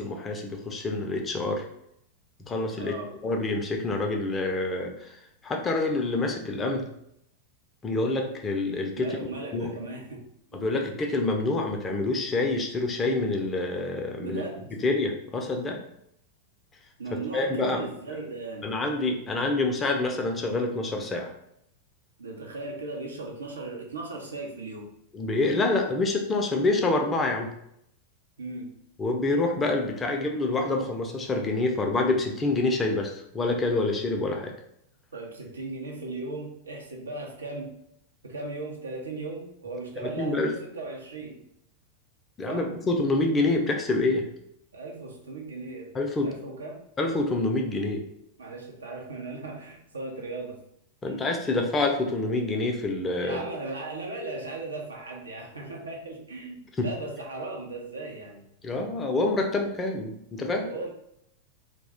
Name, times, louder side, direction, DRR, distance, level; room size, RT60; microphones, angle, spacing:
voice 1, 0.0-1.6 2.5-2.9 3.2-5.2 5.4-6.8 7.8-9.2 9.5-9.7 10.5-14.4 14.8-15.8 17.3-17.8 18.6-21.3 25.1-27.5 29.0-34.5 40.0-40.5 42.4-44.3 45.9-46.3 47.0-48.0 51.0-53.4 56.8-56.9 58.6-60.7, left 2 dB, 20° left, 3 dB, 0.4 m, -27 dB
voice 2, 2.7-3.1 9.0-10.2 10.5-10.6 14.2-14.7 17.0-18.8 22.2-24.9 28.4-28.7 35.1-37.7 38.2-41.4 42.5-42.7 44.7-46.0 46.2-46.8 48.4-50.6 51.1-51.2 53.2-58.5 60.6-60.9, right 2 dB, 75° right, 1 dB, 0.5 m, -37 dB
2.3 x 2.1 x 3.4 m, 0.74 s
figure-of-eight pair, 90°, 0 cm